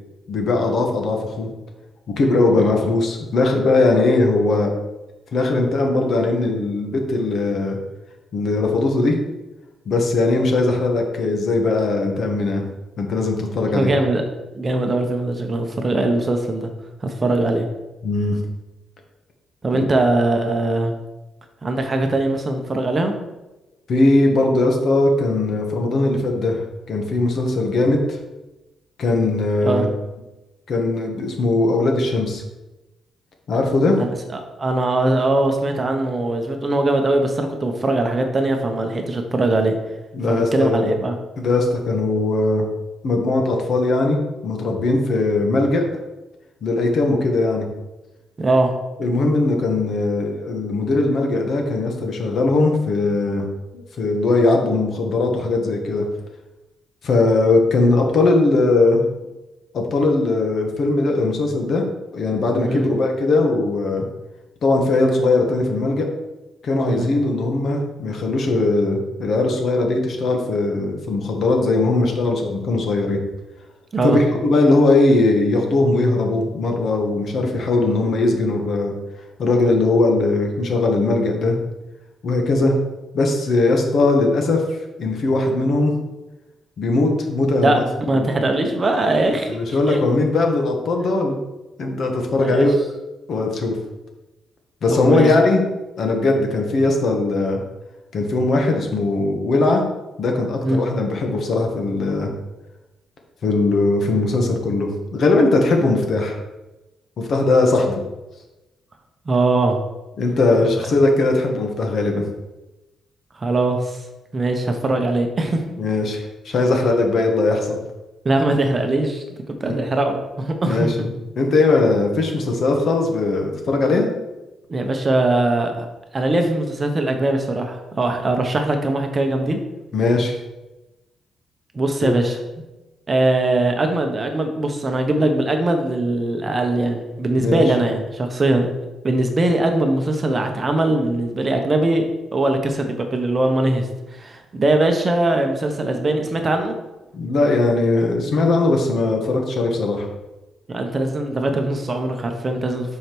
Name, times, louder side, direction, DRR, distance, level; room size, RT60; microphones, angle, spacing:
voice 1, 0.3-1.5 2.2-4.7 5.3-7.8 8.3-9.2 9.9-12.6 13.0-13.9 18.0-18.4 19.7-19.8 23.9-26.6 26.9-28.2 29.0-29.9 30.7-32.4 33.5-34.0 40.1-40.9 41.4-42.6 43.0-45.8 46.6-47.7 49.0-53.5 53.7-56.1 57.0-59.0 59.7-61.8 62.1-64.1 64.6-66.1 66.6-73.2 74.0-78.9 79.4-81.6 82.2-82.7 83.1-85.9 86.8-87.8 88.1-88.3 89.5-91.4 91.8-92.7 93.3-93.7 94.8-95.6 96.0-97.6 98.1-99.8 100.2-102.3 103.4-106.4 107.2-108.0 110.2-112.3 115.8-117.8 120.7-124.1 129.9-130.4 132.0-132.1 137.4-137.6 147.1-150.1, left 2 dB, 50° left, 2 dB, 1.4 m, -19 dB
voice 2, 13.7-14.2 14.5-16.7 17.0-17.7 19.6-20.9 21.6-23.1 29.6-29.9 34.0-39.8 40.3-41.1 48.4-48.7 62.6-62.9 66.8-67.1 73.9-74.2 87.6-90.0 92.4-92.7 94.9-95.3 100.6-100.8 109.3-109.8 110.6-110.7 113.4-114.0 114.3-115.6 118.2-120.9 124.7-125.9 126.1-129.6 131.7-132.4 133.1-138.7 139.0-146.8 150.7-153.0, right 2 dB, 25° right, 4 dB, 0.9 m, -21 dB
5.6 x 5.0 x 6.0 m, 1.0 s
cardioid pair, 135°, 0 cm